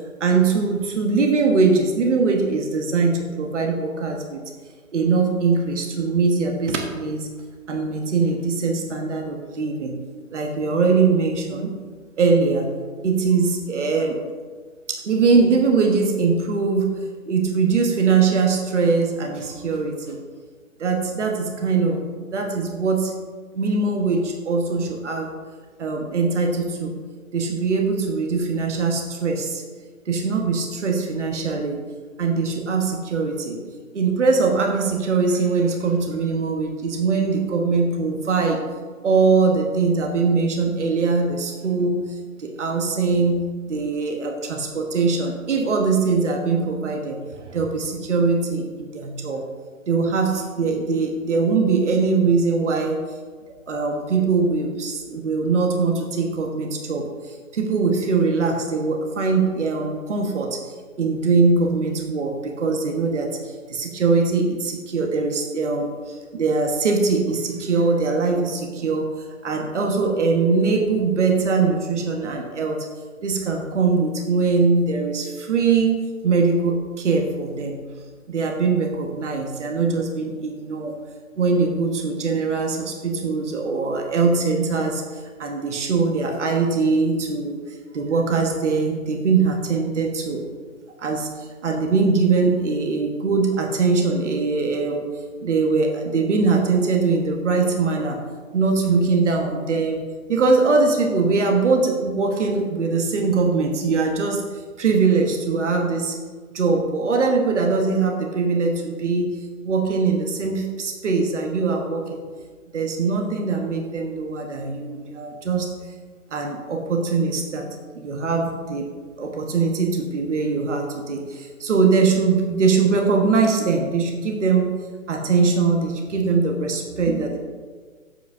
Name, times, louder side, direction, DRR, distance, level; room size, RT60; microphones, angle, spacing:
voice 1, 0.2-4.4 4.9-7.3 7.7-9.9 10.3-11.8 12.2-12.7 13.0-14.2 14.9-20.2 20.8-23.1 23.5-25.3 25.8-26.9 27.3-29.6 30.1-31.8 32.2-33.6 33.9-38.6 39.0-49.4 49.9-53.0 53.7-69.1 69.4-72.9 73.2-77.8 78.3-80.9 81.4-85.0 85.4-87.6 87.9-90.4 91.0-95.1 95.4-98.2 98.5-100.0 100.3-106.2 106.5-112.2 112.7-115.7 116.3-117.7 117.9-118.9 119.2-124.8 125.1-127.4, right 4 dB, 55° right, 2 dB, 1.2 m, -22 dB
9.2 x 8.3 x 2.7 m, 1.5 s
figure-of-eight pair, 130°, 42 cm